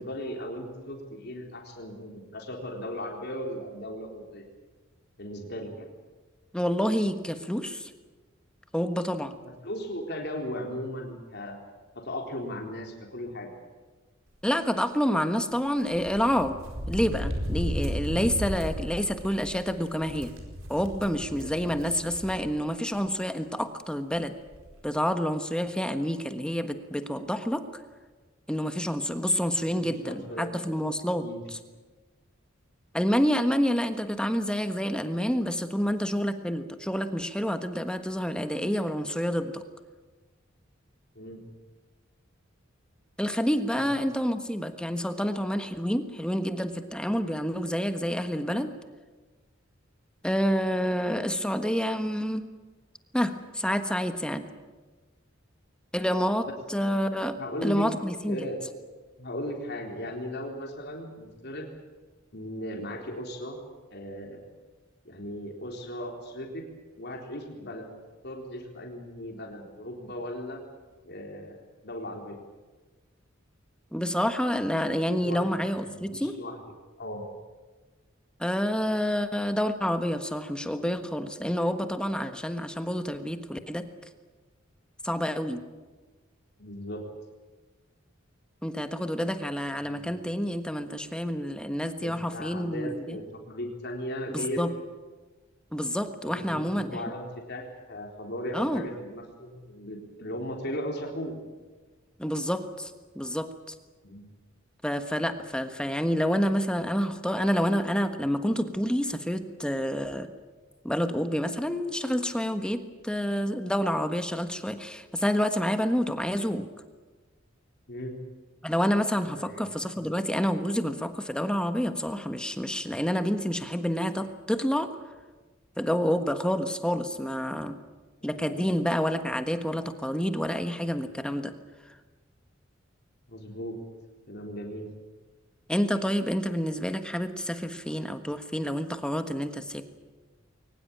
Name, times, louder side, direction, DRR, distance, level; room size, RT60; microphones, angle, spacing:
voice 1, 0.0-4.4 5.2-5.9 9.6-11.6 11.9-13.5 21.4-21.6 29.6-30.6 31.2-31.4 41.2-41.4 43.7-43.8 57.4-57.9 58.3-58.6 59.2-61.7 62.3-63.6 63.9-64.4 65.0-66.7 67.0-67.9 68.2-70.6 71.0-71.6 71.8-72.4 75.2-75.5 75.8-76.6 77.0-77.2 86.6-87.0 89.8-90.1 92.0-94.6 96.2-101.4 104.0-104.3 117.9-118.2 119.3-120.0 128.4-128.6 133.3-133.7 134.3-134.9, equal, 55° left, 1 dB, 3.9 m, -37 dB
voice 2, 6.5-7.9 8.7-9.4 14.4-16.6 16.9-20.3 20.7-24.3 24.8-27.6 28.5-31.2 32.9-39.6 43.2-48.7 50.2-52.4 53.1-54.5 55.9-57.4 57.6-58.4 73.9-76.3 78.4-83.8 85.0-85.6 88.6-93.2 94.3-94.7 95.7-97.0 98.5-98.9 102.2-103.5 104.8-110.3 110.8-116.6 118.6-124.9 125.8-127.8 128.2-131.5 135.7-139.8, equal, 5° left, 8 dB, 1.4 m, -28 dB
quick steps, 15.9-22.6 22.9-23.0 24.1-24.2 24.5-24.8, equal, 90° right, 4.5 m, -35 dB
22.5 x 19.5 x 8.8 m, 1.3 s
head